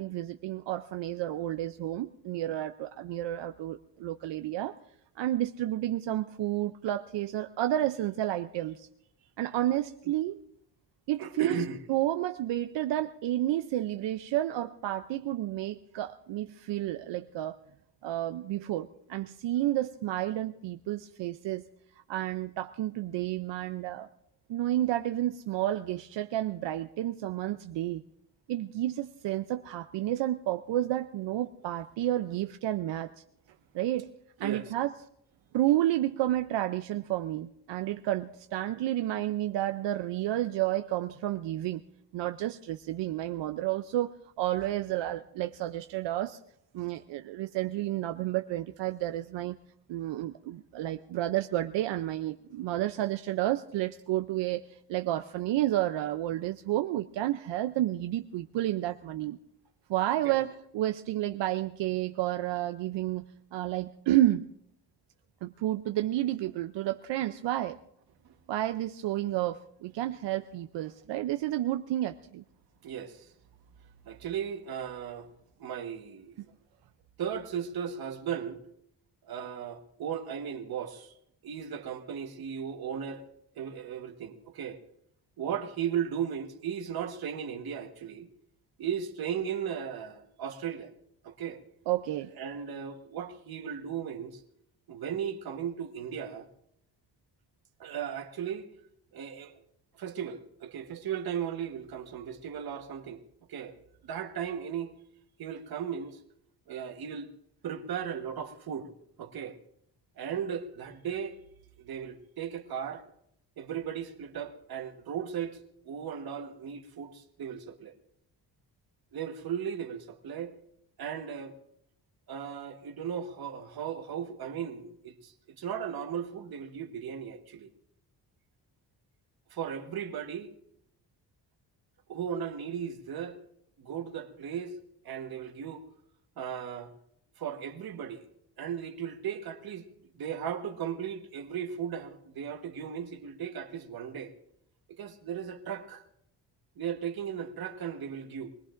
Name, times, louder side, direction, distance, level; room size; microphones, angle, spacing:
voice 1, 0.0-4.7 5.2-8.9 9.4-10.4 11.1-11.6 11.9-17.6 18.0-21.6 22.1-24.1 24.5-28.0 28.5-33.1 33.7-34.1 34.4-34.9 35.5-41.8 42.1-46.4 46.7-49.6 49.9-59.4 59.9-64.4 65.4-67.8 68.5-72.4 91.9-92.3, right 14 dB, 85° right, 0.6 m, -31 dB
voice 2, 11.2-11.8 34.4-34.7 60.2-60.4 68.2-68.3 72.8-73.3 74.1-75.3 75.6-76.4 77.2-78.6 79.3-81.1 81.4-83.2 83.6-84.8 85.4-88.3 88.8-90.9 91.2-91.6 92.4-94.4 94.9-96.5 97.8-98.7 99.1-99.6 100.0-103.2 103.5-103.7 104.0-104.9 105.4-106.2 106.7-107.3 107.6-108.9 109.2-109.6 110.2-111.4 111.8-113.0 113.6-117.9 119.1-120.5 121.0-121.6 122.3-127.7 129.5-130.5 132.1-133.4 133.8-134.8 135.0-135.8 136.4-136.9 137.4-138.2 138.6-139.9 140.1-144.3 145.0-146.0 146.8-148.5, right 8 dB, 60° right, 1.3 m, -36 dB
24.5 x 20.0 x 2.6 m
wide cardioid pair, 175°, 42 cm